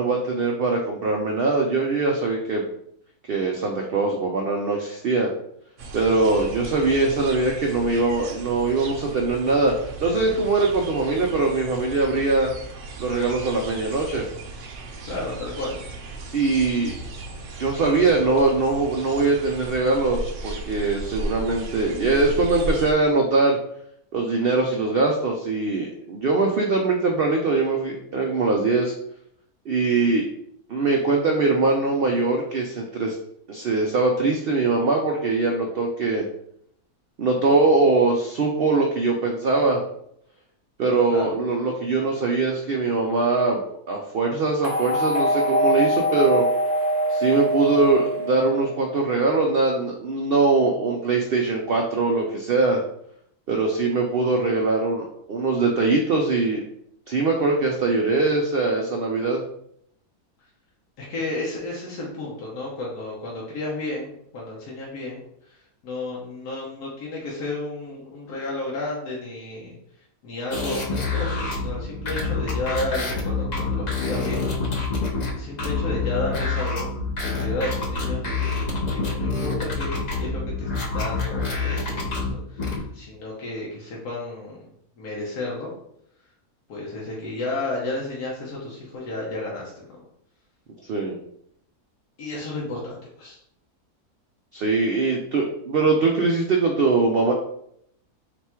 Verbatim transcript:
no voy a tener para comprarme nada. Yo, yo ya sabía que, que Santa Claus o Papá Noel no existía, pero yo sabía esa Navidad que no, me iba, no íbamos a tener nada. No sé cómo era con tu familia, pero mi familia abría los regalos a la medianoche. Claro, tal cual. Y yo sabía, no, no, no voy a tener regalos porque seguramente... Ya es cuando empecé a anotar los dineros y los gastos, y yo me fui a dormir tempranito, yo me fui, eran como las diez, y me cuenta mi hermano mayor que se, entre, se estaba triste mi mamá porque ella notó que, notó o supo lo que yo pensaba, pero claro. lo, lo que yo no sabía es que mi mamá a fuerzas, a fuerzas, no sé cómo le hizo, pero sí me pudo dar unos cuantos regalos, no, no un PlayStation cuatro o lo que sea, pero sí me pudo regalar un, unos detallitos, y sí me acuerdo que hasta lloré esa, esa Navidad. Es que ese, ese es el punto, ¿no? Cuando, cuando crías bien, cuando enseñas bien, no, no, no tiene que ser un, un regalo grande ni, ni algo costoso, sino el simple hecho de ya, cuando, cuando lo crías bien, el simple hecho de ya darles algo, de dar a los niños, no importa qué es lo que te están dando, sino que, que sepan merecerlo, pues desde que ya, ya le enseñaste eso a tus hijos, ya, ya ganaste, ¿no? Sí. Y eso es lo importante, pues. Sí, y tú, pero tú creciste con tu mamá.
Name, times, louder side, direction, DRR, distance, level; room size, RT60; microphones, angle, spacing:
voice 1, 0.0-2.6 3.3-5.3 5.9-12.5 13.0-14.3 16.3-16.9 17.6-23.6 24.1-28.9 29.7-30.2 30.7-33.1 33.5-36.3 37.2-39.8 40.8-43.6 43.9-46.4 47.1-52.8 53.5-56.6 57.1-59.4 90.9-91.2 94.5-97.3, right 3 dB, 85° right, 1 dB, 0.5 m, -22 dB
sound 1, 5.8-22.9, right 2 dB, 65° right, 0.9 m, -36 dB
voice 2, 15.1-15.8 41.1-41.2 61.0-65.2 65.5-69.8 70.2-74.5 75.3-76.9 77.2-84.6 85.0-85.7 86.7-89.8 92.2-93.4, left 2 dB, 75° left, -4 dB, 1.4 m, -32 dB
sound 2, 44.6-48.9, equal, 30° right, 0.7 m, -23 dB
sound 3, 70.5-82.8, left 3 dB, 60° left, 0.4 m, -27 dB
4.0 x 2.3 x 4.3 m, 0.70 s
omnidirectional pair, 1.6 m